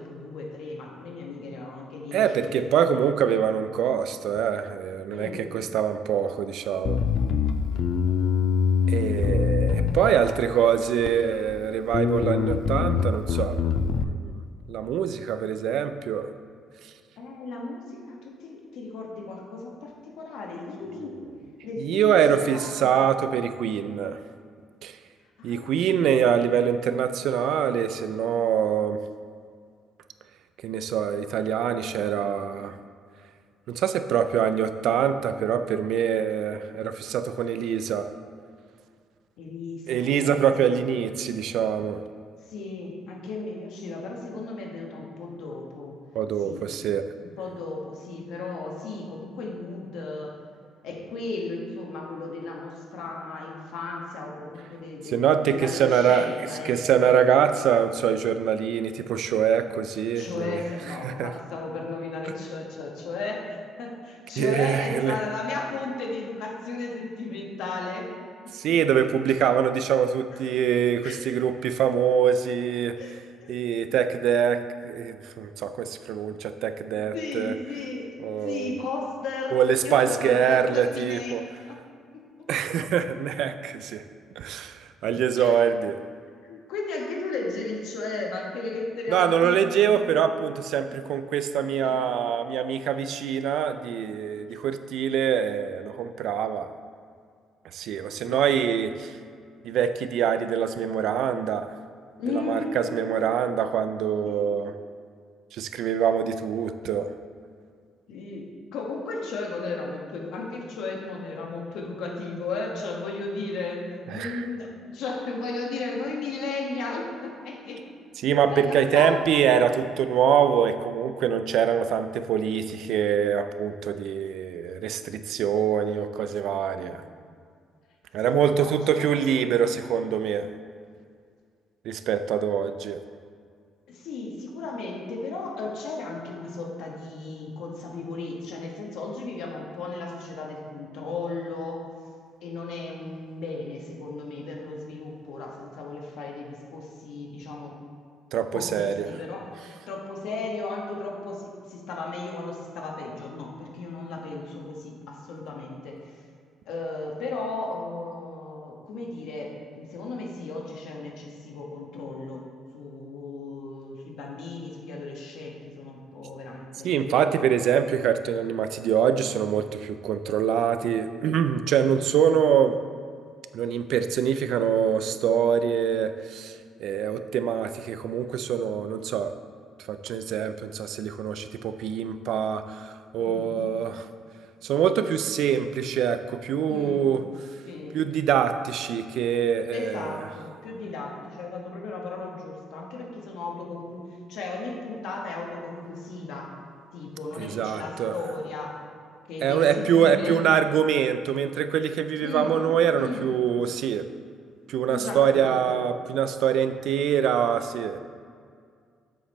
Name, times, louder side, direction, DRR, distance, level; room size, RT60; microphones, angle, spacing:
voice 1, 0.0-2.7 5.1-5.5 9.0-9.3 17.2-21.2 21.6-22.9 25.4-26.0 39.4-40.8 42.5-45.9 46.4-46.6 47.2-50.3 50.8-57.1 60.1-68.1 68.7-69.2 70.3-70.4 71.0-71.2 73.0-73.6 76.9-81.8 82.1-82.5 85.4-85.6 86.4-89.8 90.8-90.9 91.8-92.0 94.5-94.6 98.3-98.4 102.2-103.0 104.2-104.6 108.1-113.8 114.1-117.9 118.5-119.2 126.8-127.0 128.2-129.1 133.9-141.8 142.4-147.7 148.5-156.1 156.7-162.4 162.7-167.7 183.2-183.7 186.7-187.0 187.7-188.0 189.7-196.6 196.9-198.8 199.3-200.4 202.2-202.6 203.0-203.3 204.9-205.8, left 3 dB, 85° left, 0 dB, 1.2 m, -35 dB
voice 2, 2.1-7.0 8.9-14.4 14.7-16.3 21.8-24.2 24.8-25.0 25.4-29.0 30.6-32.8 33.7-38.1 39.9-42.0 46.1-47.1 55.1-56.3 56.6-60.6 60.9-61.3 64.4-65.2 68.5-73.0 73.5-77.5 78.2-78.7 79.5-81.4 82.5-84.1 84.4-86.0 89.1-96.7 97.7-99.2 99.6-101.7 102.3-104.7 105.5-107.1 114.1-114.5 118.2-127.0 128.1-130.5 131.9-133.0 148.3-149.1 166.8-172.8 173.5-179.3 179.9-184.1 184.6-187.2 187.9-190.1 197.4-198.1 199.4-204.1 204.7-208.0, right 8 dB, 75° right, 11 dB, 0.3 m, -24 dB
Bass guitar, 6.8-10.4 11.0-11.6 11.9-14.0, left 6 dB, 60° left, 0.3 m, -24 dB
7.6 x 5.2 x 4.2 m, 2.2 s
cardioid pair, 145°, 0 cm